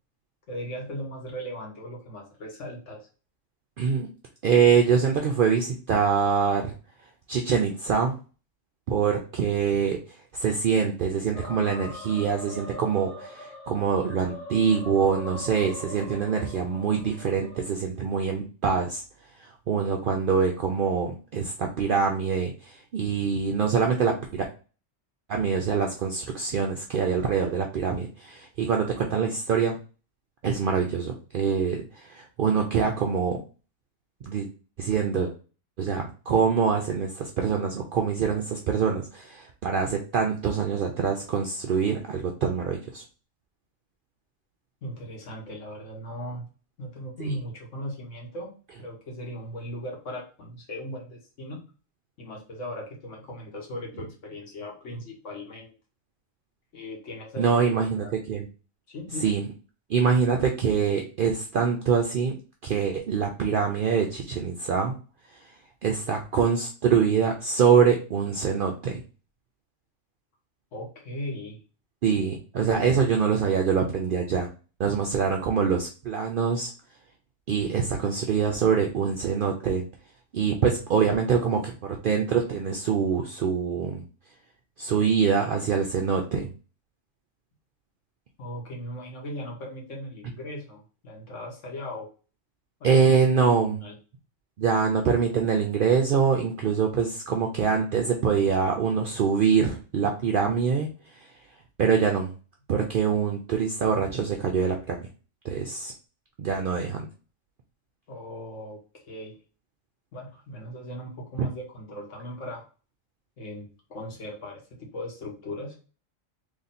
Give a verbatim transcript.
¿Qué dirías que es lo más relevante o lo que más resaltas? Eh, yo siento que fue visitar Chichen Itza porque se siente, se siente como la energía, se siente como, como lo antiguo, no sé, se siente una energía muy diferente, se siente muy en paz uno cuando ve como esta pirámide y no solamente la pirámide, o sea, las construcciones que hay alrededor de la pirámide. Y cuando te cuentan la historia, es maravilloso. Eh, uno queda como di- diciendo, o sea, cómo hacen estas personas o cómo hicieron estas personas para hace tantos años atrás construir algo tan maravilloso. Interesante, la verdad no, no tengo como Sí. mucho conocimiento. Creo que sería un buen lugar para conocer, un buen destino. Y más pues ahora que tú me comentas sobre tu experiencia principalmente. Eh, ¿tienes No, algún lugar? imagínate que, Sí, dime. sí, imagínate que es tanto así que la pirámide de Chichen Itza está construida sobre un cenote. Ok, Sí, o sea, eso yo no lo sabía, yo lo aprendí allá. Nos mostraron como los planos y está construida sobre un cenote. Y pues obviamente como que por dentro tiene su, su, su ida hacia el cenote. ok, me imagino que ya no permiten el ingreso, la entrada hasta allá o, o la Eh, permiten no, opcional. ya no permiten el ingreso, incluso pues como que antes se podía uno subir la pirámide, pero ya no, porque un turista borracho se cayó de la pirámide. Entonces ya no dejan. Ok, bueno, al menos hacen un poco más de control también para eh, conservar este tipo de estructuras.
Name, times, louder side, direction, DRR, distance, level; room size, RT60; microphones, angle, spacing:
voice 1, 0.5-3.1 44.8-46.5 46.8-48.5 48.8-51.6 52.2-55.7 56.7-58.1 58.9-59.3 70.7-71.6 88.4-92.1 92.8-93.0 93.8-93.9 108.1-108.8 109.1-109.4 110.1-112.6 113.4-115.7, equal, 70° left, -1 dB, 1.4 m, -38 dB
voice 2, 3.8-4.1 4.4-6.7 7.3-8.2 8.9-10.0 10.3-19.0 19.4-24.4 25.3-29.8 30.4-33.4 34.2-34.5 34.8-35.3 35.8-43.0 47.2-47.3 57.4-58.5 59.2-59.4 59.9-62.3 62.6-65.0 65.8-69.0 72.0-74.5 74.8-76.7 77.5-79.9 80.3-84.0 84.8-86.5 92.8-93.8 94.6-101.3 101.8-102.3 102.7-105.1 105.4-105.9 106.4-107.1 111.4-111.5, right 6 dB, 65° right, 2 dB, 0.5 m, -24 dB
sound 1, 11.3-17.7, left 1 dB, 85° left, 1.5 m, -42 dB
3.1 x 2.6 x 4.0 m, 0.36 s
omnidirectional pair, 1.3 m